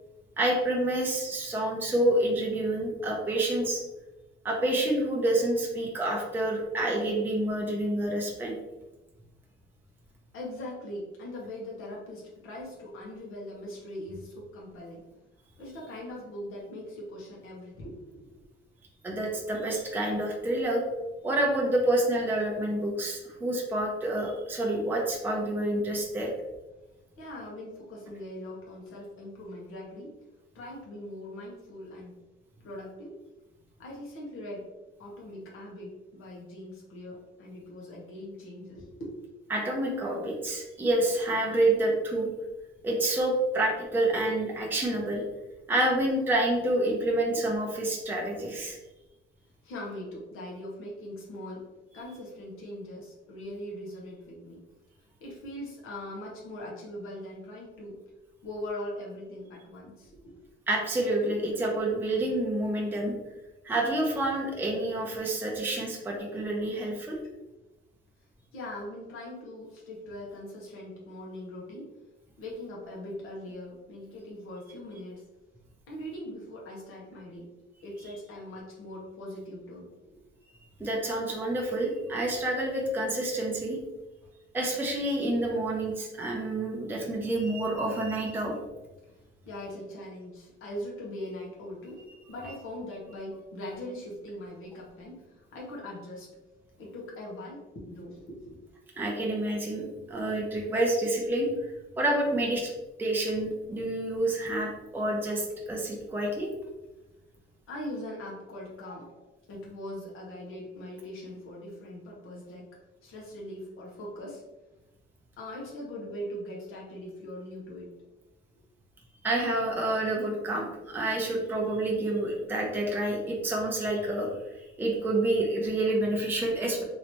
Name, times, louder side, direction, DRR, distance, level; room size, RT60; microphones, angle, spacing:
voice 1, 0.4-3.8 4.4-8.5 19.0-20.8 21.2-26.3 39.5-42.3 42.8-45.2 45.7-48.8 60.7-63.1 63.6-67.2 80.8-83.8 84.5-88.6 99.0-101.5 102.0-102.7 103.0-106.5 119.2-124.3 124.8-126.8, right 1 dB, 10° right, -2 dB, 0.5 m, -28 dB
voice 2, 10.3-15.0 15.6-18.4 27.2-30.1 30.5-32.2 32.6-33.2 33.8-34.7 35.0-39.2 49.6-51.7 51.9-54.6 55.2-58.0 58.4-60.4 67.2-67.4 68.5-71.9 72.4-75.3 75.9-77.5 77.8-80.3 89.4-96.3 96.7-98.7 107.7-112.7 113.0-114.4 115.4-118.0, left 1 dB, 80° left, -3 dB, 1.2 m, -41 dB
3.1 x 2.8 x 3.0 m, 1.1 s
cardioid pair, 175°, 21 cm